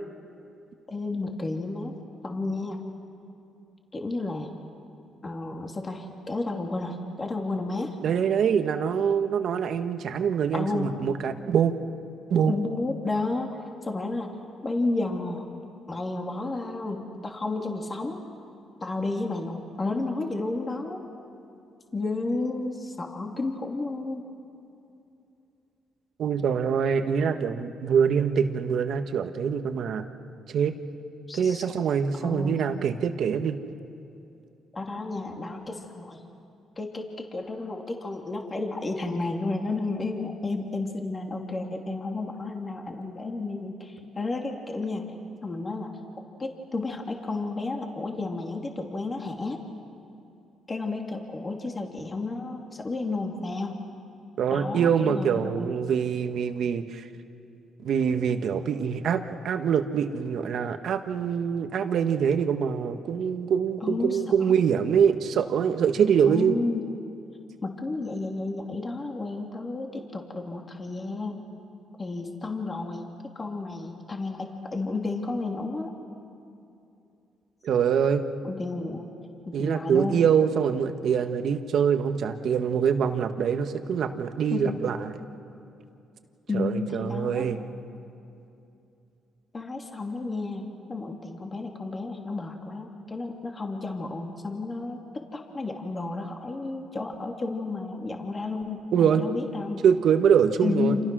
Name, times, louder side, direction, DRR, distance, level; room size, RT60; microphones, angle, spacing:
voice 1, 0.9-1.9 2.2-2.8 3.9-4.5 5.2-8.0 10.5-10.9 12.5-13.5 13.8-14.3 14.6-15.5 15.9-18.2 18.8-21.0 21.9-24.2 31.3-31.6 32.2-32.6 34.7-36.2 36.8-45.1 45.4-45.9 46.4-49.6 50.7-53.8 54.5-55.7 63.8-64.5 66.3-66.8 67.6-71.4 72.0-73.1 73.3-75.9 78.4-79.1 79.4-80.2 84.5-84.9 86.5-87.5 89.5-99.8 100.6-101.0, left 3 dB, 30° left, 2 dB, 2.9 m, -32 dB
voice 2, 8.0-11.7 12.3-12.6 26.2-30.0 30.5-30.7 31.3-33.6 54.4-57.1 57.8-66.6 77.6-78.2 79.5-85.1 86.5-87.6 98.9-99.3 99.8-101.0, right 7 dB, 65° right, 7 dB, 1.5 m, -24 dB
30.0 x 28.0 x 6.3 m, 2.7 s
cardioid pair, 90°, 0 cm